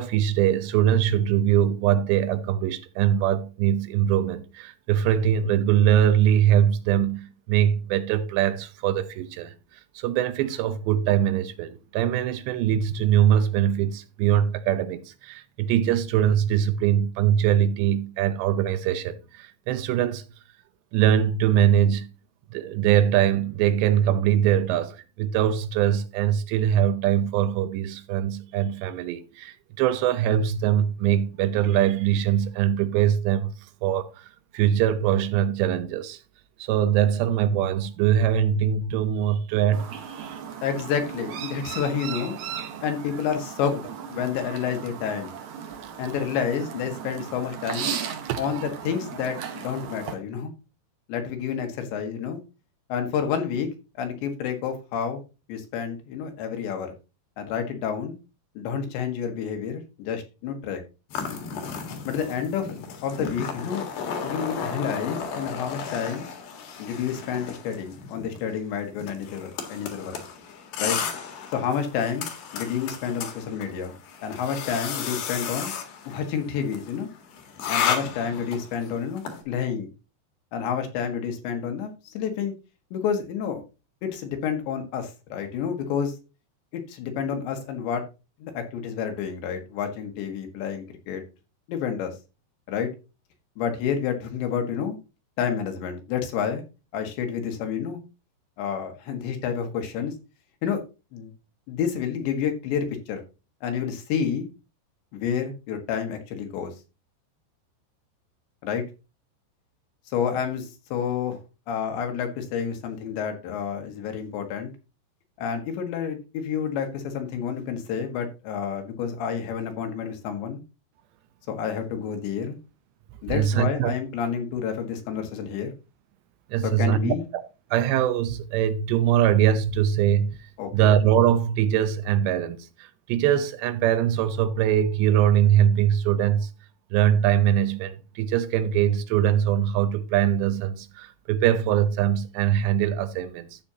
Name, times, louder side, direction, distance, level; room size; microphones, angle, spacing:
voice 1, 0.0-9.5 10.0-20.2 20.9-22.1 22.5-33.5 33.8-34.3 34.5-36.2 36.6-39.8 48.3-48.7 123.3-123.9 126.5-127.4 127.7-130.3 130.7-136.5 136.9-143.6, right 10 dB, 80° right, 3.0 m, -22 dB
Chirp tweet, 39.7-50.1, right 8 dB, 60° right, 1.9 m, -36 dB
voice 2, 40.6-42.4 42.8-43.8 44.1-45.3 46.0-47.9 48.4-50.5 51.1-52.4 52.9-53.7 54.0-55.2 55.5-56.9 57.4-58.2 58.6-60.8 62.1-62.7 63.0-63.9 64.2-66.3 66.8-70.2 70.8-71.0 71.5-72.3 72.5-73.9 74.2-75.7 76.1-77.1 77.7-79.9 80.5-82.5 82.9-83.6 84.0-86.2 86.7-88.0 88.4-91.2 91.7-92.1 92.7-92.9 93.6-95.0 95.4-96.6 96.9-98.0 98.6-100.1 100.6-100.8 101.1-101.3 101.7-103.2 103.6-104.5 105.1-106.7 108.6-108.8 110.1-111.4 111.7-114.7 115.4-120.6 121.5-122.6 123.2-125.7 126.6-127.2 130.6-130.9, left 7 dB, 80° left, 4.1 m, -29 dB
sound 1, 61.1-79.4, left 7 dB, 65° left, 3.5 m, -33 dB
12.5 x 8.4 x 2.9 m
omnidirectional pair, 5.0 m